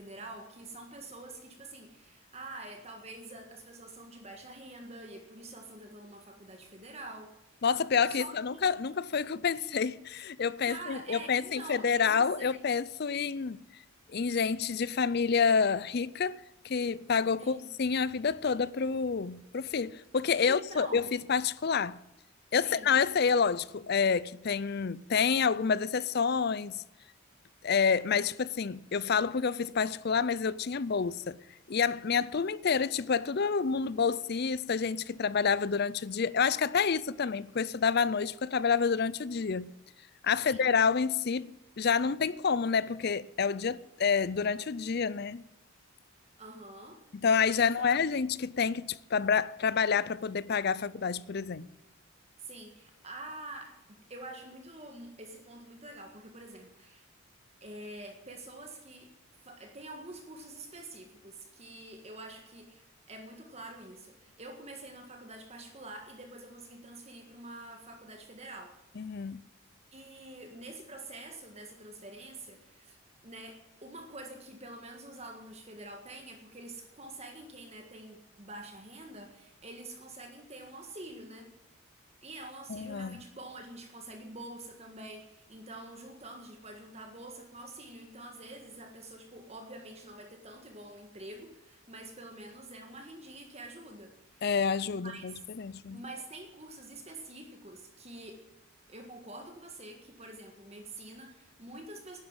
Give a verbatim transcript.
federal, que são pessoas que, tipo assim, ah, é, talvez as pessoas são de baixa renda e por isso elas estão tentando uma faculdade federal. Nossa, pior que isso, eu nunca, nunca foi o que eu pensei. Eu penso, Cara, eu é, penso em então, federal, eu penso em, em gente de família rica que pagou cursinho a vida toda pro, pro filho. Porque eu, sou, eu fiz particular. Eu sei, não, eu sei, é lógico, é, que tem, tem algumas exceções, é, mas, tipo assim, eu falo porque eu fiz particular, mas eu tinha bolsa. E a minha turma inteira, tipo, é todo mundo bolsista, gente que trabalhava durante o dia. Eu acho que até isso também, porque eu estudava à noite, porque eu trabalhava durante o dia. A federal em si já não tem como, né? Porque é o dia, é durante o dia, né? Uhum. Então aí já não é a gente que tem que tipo, tra trabalhar para poder pagar a faculdade, por exemplo. Sim. Ah, eu acho muito esse ponto muito legal, porque, por exemplo, é, pessoas que tem alguns cursos específicos que eu acho que é muito claro isso. Eu comecei numa faculdade particular e depois eu consegui transferir para uma faculdade federal. Uhum. E nesse processo dessa transferência, né, uma coisa que pelo menos os alunos de federal têm é porque eles conseguem, quem né, tem baixa renda, eles conseguem ter um auxílio, né? E é um auxílio uhum. realmente bom, a gente consegue bolsa também. Então, juntando, a gente pode juntar a bolsa com o auxílio. Então, às vezes, a pessoa, tipo, obviamente não vai ter tanto igual um emprego, mas pelo menos é uma rendinha que ajuda. É, ajuda, mas, é diferente. Né? Mas tem cursos específicos que eu concordo com você, que, por exemplo, medicina, muitas pessoas,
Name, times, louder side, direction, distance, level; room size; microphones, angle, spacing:
voice 1, 0.0-7.3 8.1-8.6 10.6-12.6 17.4-17.6 20.5-21.0 22.6-22.9 40.4-40.7 46.4-47.0 47.6-47.9 52.4-57.1 57.6-59.1 59.4-68.8 69.9-73.0 73.2-81.5 82.2-94.4 95.0-95.2 95.9-98.5 98.9-102.2, right 2 dB, 30° right, 1.6 m, -46 dB
voice 2, 7.6-13.6 14.1-16.4 16.6-22.0 22.5-26.8 27.6-31.4 31.7-39.7 40.2-45.4 47.2-51.7 69.0-69.4 82.7-83.2 94.4-96.0, left 6 dB, 50° left, 0.5 m, -28 dB
11.5 x 10.0 x 8.8 m
head